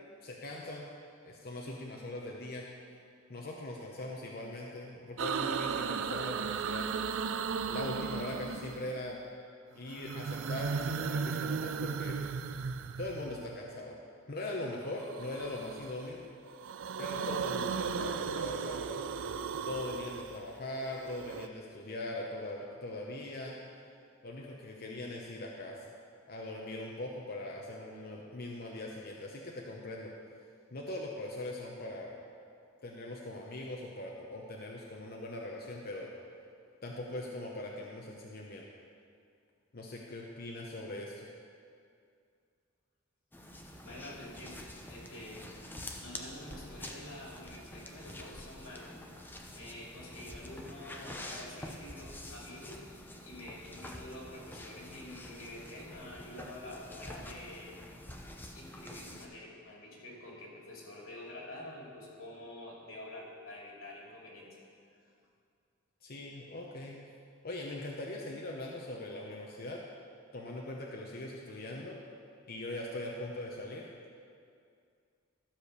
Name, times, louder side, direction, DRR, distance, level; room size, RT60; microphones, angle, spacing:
voice 1, 0.2-0.9 1.2-2.7 3.3-6.9 7.7-9.2 9.7-12.2 13.0-14.0 14.3-16.2 17.0-19.0 19.6-23.5 24.2-25.9 26.3-30.1 30.7-32.2 32.8-36.1 36.8-38.6 39.7-41.3 66.0-67.0 67.4-69.8 70.3-72.0 72.5-73.9, left 1 dB, 50° left, -1 dB, 0.8 m, -41 dB
sound 1, 5.2-9.1 9.9-13.6 15.0-16.1 16.5-21.5, right 6 dB, 70° right, 0.4 m, -36 dB
sound 2, 43.3-59.3, left 1 dB, 10° left, 0.7 m, -47 dB
voice 2, 43.8-45.5 46.0-48.9 49.5-52.9 53.2-57.8 58.5-64.6, left 1 dB, 90° left, -4 dB, 2.9 m, -48 dB
13.0 x 5.0 x 6.7 m, 2.3 s
head